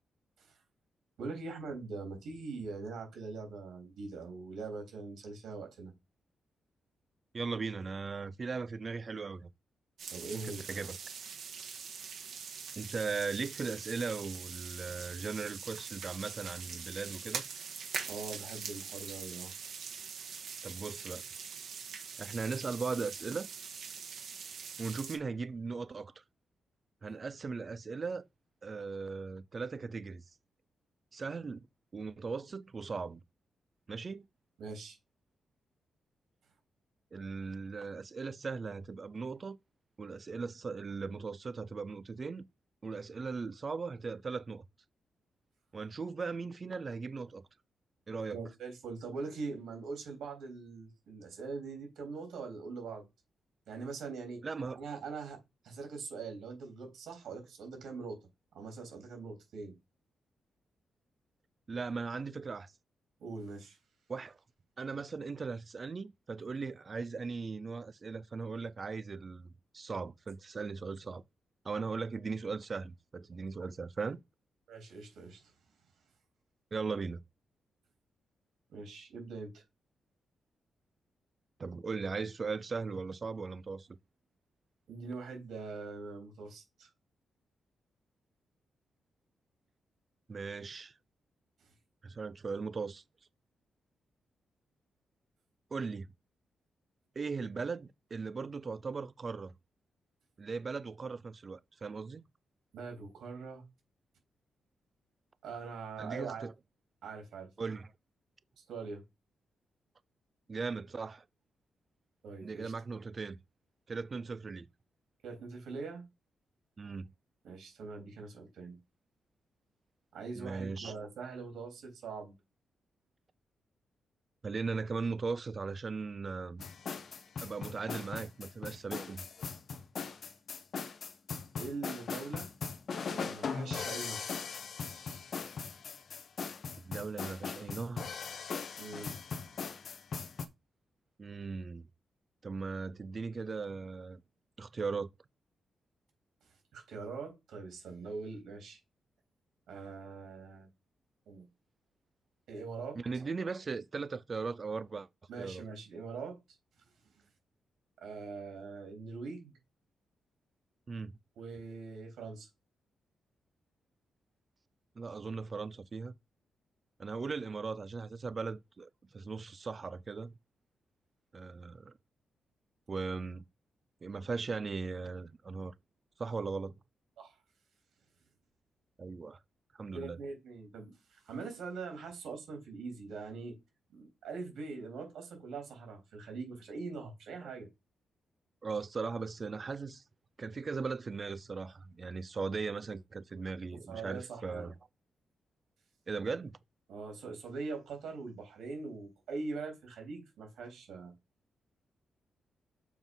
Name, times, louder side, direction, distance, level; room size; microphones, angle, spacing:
voice 1, 1.2-5.9 10.1-10.6 18.1-19.5 34.6-35.0 48.3-53.1 53.7-54.4 54.7-55.4 55.6-58.3 58.5-59.8 63.2-63.8 74.7-75.5 78.7-79.6 84.9-86.9 102.7-103.6 105.4-106.5 107.0-107.5 108.6-109.0 112.2-112.7 115.2-116.1 117.4-118.8 120.1-122.4 131.6-132.5 133.1-134.4 138.8-139.2 146.7-148.8 149.7-150.7 151.3-151.5 152.5-153.0 155.3-156.4 158.0-159.5 161.4-162.5 177.2-177.4 179.9-183.6 183.9-187.7 193.9-194.7 196.9-201.1, right 4 dB, 85° right, 3.5 m, -42 dB
voice 2, 7.3-9.5 10.3-11.0 12.8-17.4 20.6-21.2 22.2-23.5 24.8-26.1 27.0-28.3 28.6-30.2 31.1-31.7 31.9-33.2 33.9-34.2 37.1-39.6 40.0-42.5 42.8-44.6 45.7-47.4 48.1-48.4 54.4-54.8 61.7-62.7 64.1-64.4 64.8-69.5 69.7-71.2 71.6-74.2 76.7-77.2 81.6-83.9 90.3-90.9 92.0-93.0 95.7-96.1 97.2-99.5 100.4-102.2 106.0-106.5 107.6-107.9 110.5-111.2 112.4-113.4 113.9-114.7 116.8-117.1 120.4-120.9 124.4-126.6 127.4-129.3 136.8-138.1 141.2-141.9 142.4-144.2 144.6-145.1 153.0-155.1 155.4-155.6 160.9-161.1 165.0-166.1 167.0-170.3 171.3-171.9 172.9-173.5 174.0-175.7 176.2-176.8 179.0-179.4 179.7-180.2 188.6-190.0 190.4-194.7 196.1-196.6, right 4 dB, 30° right, 0.4 m, -38 dB
sound 1, 10.0-25.2, right 6 dB, 70° right, 1.8 m, -43 dB
sound 2, 126.6-140.5, left 5 dB, 45° left, 0.9 m, -39 dB
7.1 x 3.9 x 5.4 m
wide cardioid pair, 170°, 0 cm